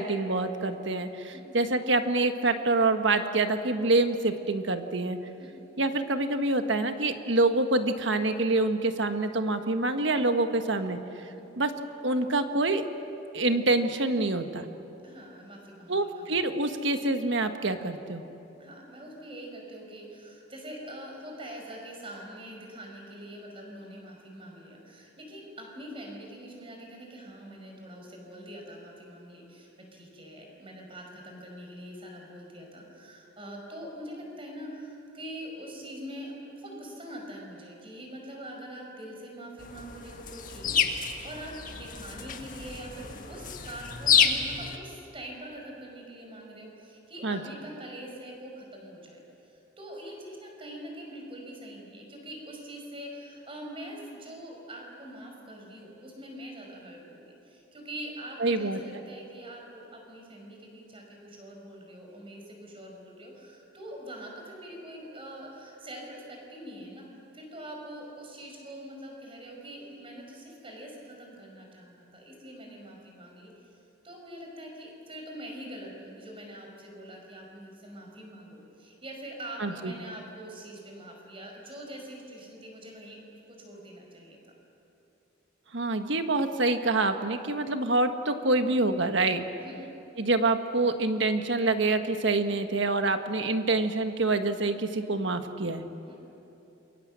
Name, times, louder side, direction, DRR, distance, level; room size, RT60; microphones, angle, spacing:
voice 1, 0.0-5.2 5.8-11.0 11.6-11.7 12.0-12.8 13.3-14.6 15.9-18.2 47.2-47.4 58.4-58.8 79.6-79.9 85.7-89.4 90.2-95.8, right 2 dB, 65° right, 7 dB, 1.5 m, -26 dB
voice 2, 15.0-16.3 18.6-67.1 67.3-73.6 74.0-83.2 83.5-84.4 89.6-89.8 96.1-96.2, right 1 dB, 25° right, 1 dB, 5.5 m, -44 dB
sound 1, 39.6-44.8, left 6 dB, 40° left, 1.7 m, -29 dB
28.0 x 23.0 x 7.6 m, 2.9 s
head